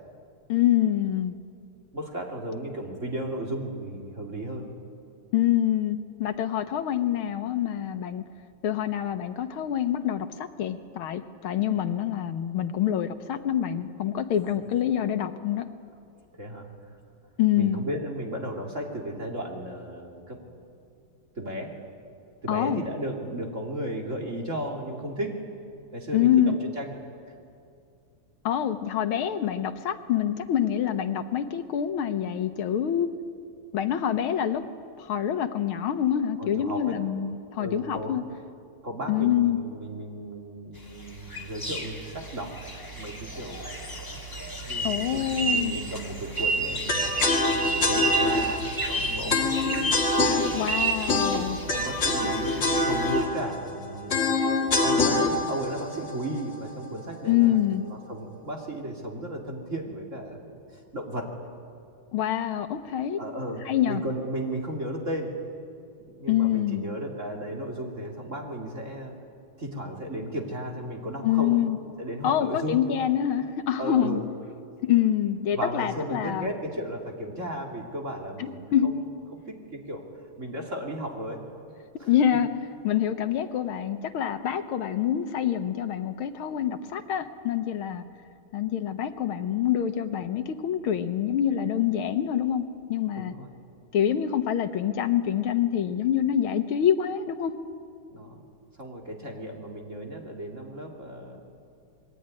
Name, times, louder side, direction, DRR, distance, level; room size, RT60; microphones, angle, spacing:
voice 1, 0.5-1.4 5.3-8.2 8.6-15.7 17.4-17.8 22.5-22.8 26.1-26.6 28.5-33.1 33.7-34.6 35.0-38.2 39.1-39.6 44.8-45.7 50.5-51.6 57.3-57.8 62.1-63.2 63.7-64.0 66.3-66.8 71.2-71.8 72.2-74.2 74.8-76.5 78.4-78.9 82.1-82.5 82.8-88.0 88.5-92.6 92.9-93.3 93.9-97.5, left 10 dB, 75° left, 9 dB, 1.8 m, -26 dB
voice 2, 1.9-4.7 14.5-14.6 16.4-16.7 17.6-20.4 21.4-21.7 22.4-25.3 25.9-26.9 36.4-37.0 37.6-38.2 38.8-42.5 42.9-43.7 44.6-47.1 47.5-49.9 51.7-54.2 54.8-60.6 60.9-61.3 63.2-65.3 66.0-69.1 69.6-71.6 72.0-72.8 73.8-74.2 75.5-79.0 79.3-80.0 80.4-81.4 82.0-82.1 93.1-93.5 98.1-98.4 98.8-101.4, right 1 dB, 35° right, 1 dB, 3.2 m, -35 dB
sound 1, 40.8-53.2, right 3 dB, 10° left, 2.6 m, -31 dB
sound 2, 46.9-57.0, left 2 dB, 35° left, 2.3 m, -26 dB
26.0 x 21.5 x 9.7 m, 2.5 s
omnidirectional pair, 2.4 m